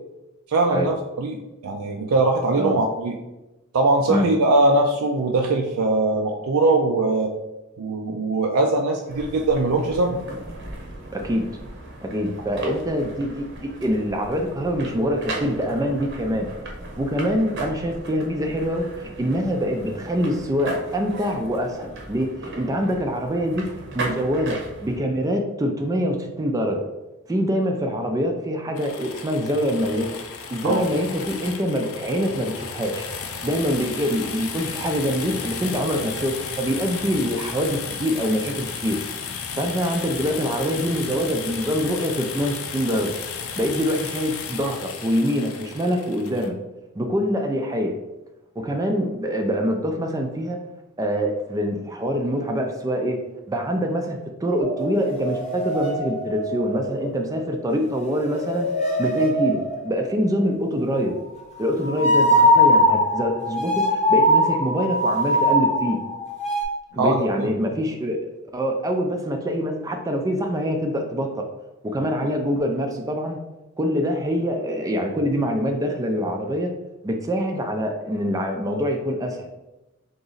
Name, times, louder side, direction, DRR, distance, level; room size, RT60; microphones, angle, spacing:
voice 1, 0.5-1.4 1.6-3.2 3.7-7.3 7.8-10.2 12.6-12.7 30.6-30.8 67.0-67.5, right 2 dB, 80° right, 2 dB, 0.4 m, -21 dB
sound 1, 9.1-25.0, right 2 dB, 60° right, 0.8 m, -37 dB
voice 2, 11.1-11.5 12.0-16.5 17.0-23.7 23.9-26.8 27.3-30.2 30.5-33.0 33.4-39.0 39.6-43.1 43.6-46.5 47.0-48.0 48.6-50.6 51.0-53.2 53.5-58.7 59.0-61.2 61.6-66.0 66.9-71.4 71.8-73.4 73.8-76.7 77.0-79.5, equal, 15° right, 3 dB, 0.3 m, -25 dB
sound 2, 28.8-46.5, left 6 dB, 80° left, 0.5 m, -34 dB
sound 3, 54.6-57.5 57.8-60.3 61.8-66.6, equal, 30° left, 0.8 m, -22 dB
3.9 x 3.0 x 3.8 m, 1.0 s
head